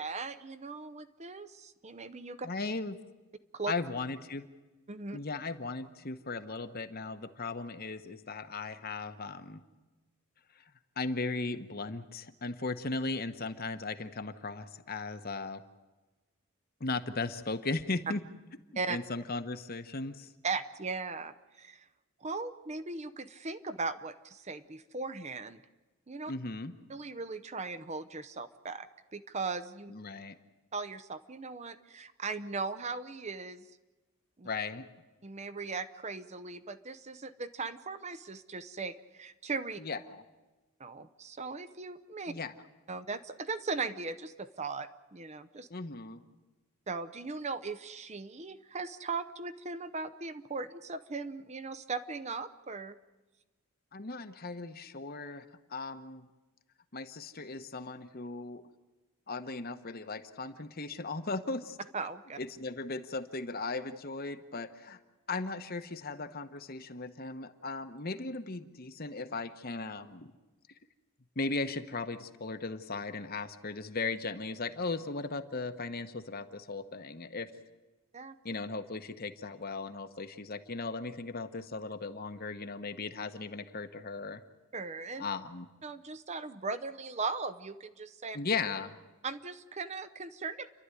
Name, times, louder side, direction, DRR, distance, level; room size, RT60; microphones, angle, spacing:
voice 1, 0.0-2.5 3.5-3.7 4.9-5.2 18.8-19.0 20.4-21.8 22.2-25.6 26.1-26.3 26.9-29.9 30.7-33.7 34.4-34.5 35.2-39.8 40.8-42.3 42.9-45.7 46.9-53.0 61.9-62.4 78.1-78.3 84.7-85.2 85.8-88.4 89.2-90.7, right 4 dB, 30° right, 11 dB, 0.7 m, -38 dB
voice 2, 2.4-3.0 3.7-4.5 5.1-9.6 10.5-10.6 11.0-15.6 16.8-18.2 18.7-20.3 26.3-26.8 29.9-30.4 34.4-34.9 39.8-40.2 42.3-42.5 45.7-46.2 53.9-55.4 55.7-56.3 56.9-58.6 59.3-61.8 62.4-65.0 65.3-70.3 71.4-77.5 78.4-84.4 85.2-85.7 88.3-88.9, left 3 dB, 45° left, 9 dB, 1.1 m, -37 dB
29.5 x 12.0 x 9.8 m, 1.2 s
head